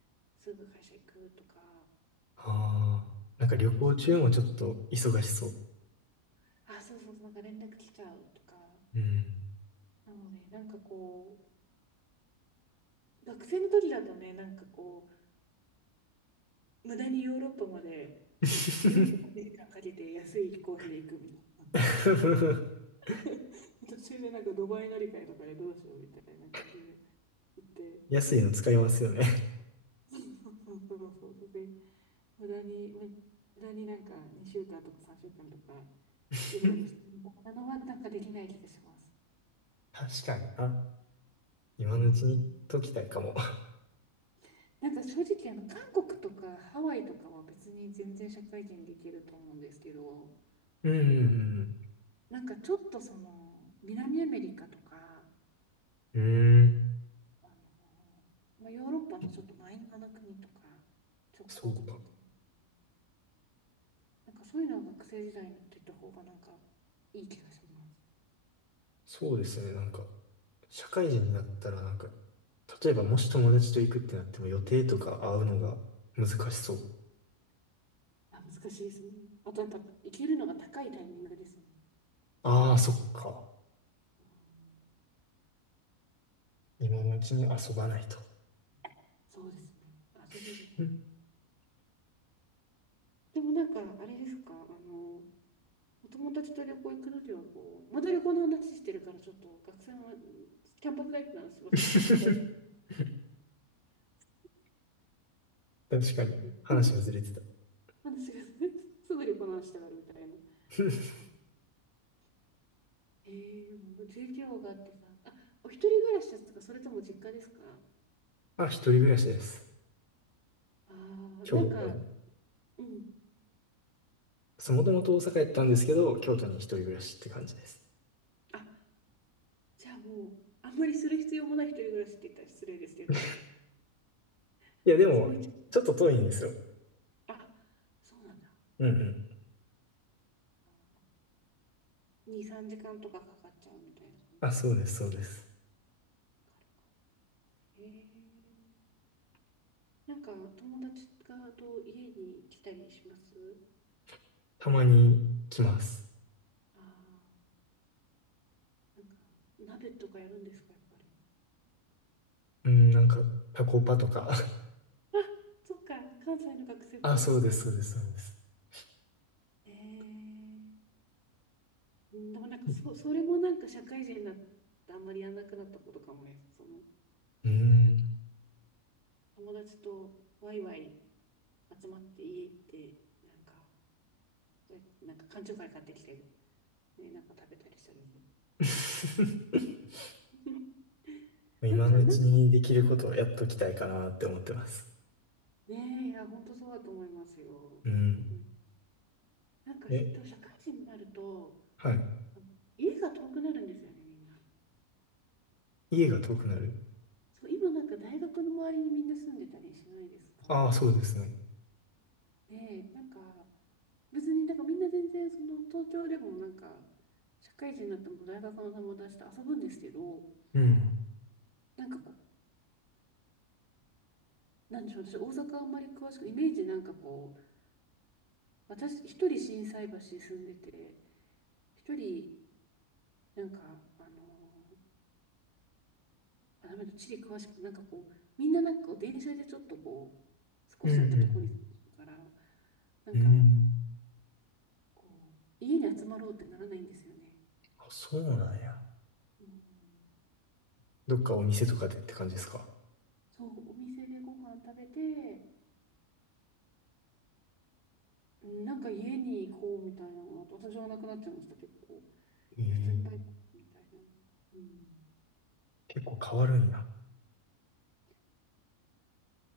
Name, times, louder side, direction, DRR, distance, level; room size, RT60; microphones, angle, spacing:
voice 1, 0.4-1.8 3.5-4.3 6.7-8.8 10.1-11.4 13.2-15.1 16.8-18.1 18.9-19.0 19.3-21.7 23.1-27.0 27.6-28.0 30.1-31.7 32.4-33.1 33.6-35.8 36.5-39.0 41.9-42.4 44.4-50.3 52.3-55.3 57.4-58.3 58.6-60.8 61.3-62.3 62.6-62.7 64.3-66.6 67.1-67.8 78.3-81.8 84.2-84.8 89.3-90.7 93.3-95.3 96.0-100.5 100.8-101.7 102.2-102.3 106.4-107.0 108.0-108.7 109.1-110.4 113.2-117.8 120.9-121.9 122.8-123.1 128.5-128.7 129.8-130.4 130.6-133.2 134.6-134.7 135.3-135.4 136.2-136.3 137.3-137.5 138.0-138.4 140.7-140.8 142.3-144.4 147.8-148.7 150.1-153.6 156.7-157.3 159.0-161.1 165.1-165.3 165.6-167.6 169.7-170.7 172.1-174.4 174.9-176.8 179.4-180.1 180.4-180.9 181.7-182.9 183.2-183.7 184.7-186.2 187.0-188.2 190.3-190.6 191.0-191.2 191.7-192.4 195.7-197.8 198.3-198.4 199.7-201.5 202.8-204.4 207.4-210.5 212.5-213.5 214.1-216.8 217.4-220.3 221.8-222.1 224.7-227.3 228.7-230.9 231.9-232.3 233.4-234.8 236.6-238.1 238.4-240.1 240.8-241.5 242.0-242.3 243.1-243.4 245.0-245.3 245.6-247.3 249.4-250.0 253.4-255.4 258.4-262.0 262.7-263.2 263.5-264.1 264.5-265.0, right 4 dB, 35° right, -2 dB, 3.6 m, -39 dB
voice 2, 2.4-5.5 8.9-9.4 18.4-19.1 20.8-20.9 21.7-22.6 23.1-23.3 26.5-26.6 28.1-29.4 36.3-36.8 39.9-40.8 41.8-42.4 42.7-43.5 50.8-51.7 56.1-56.8 61.5-62.0 69.1-70.1 70.7-72.1 72.7-75.8 76.1-76.8 82.4-83.4 86.8-88.2 90.3-90.9 101.7-102.4 102.9-103.1 105.9-106.4 106.6-107.0 110.7-111.3 118.6-119.6 121.4-121.9 124.6-127.7 133.1-133.4 134.9-135.3 135.7-136.5 138.8-139.1 144.4-145.4 154.1-154.2 154.6-155.2 155.5-156.0 162.6-163.3 163.5-164.5 167.0-168.3 168.7-168.8 177.4-178.1 188.6-190.1 191.6-194.8 197.8-198.3 199.9-200.1 201.8-202.1 205.9-206.8 210.5-211.4 220.5-220.9 240.8-241.5 243.1-243.8 247.8-248.8 251.1-252.7 262.6-263.1 266.0-266.8, left 2 dB, 30° left, 2 dB, 1.9 m, -27 dB
23.0 x 13.5 x 9.1 m, 0.80 s
omnidirectional pair, 1.5 m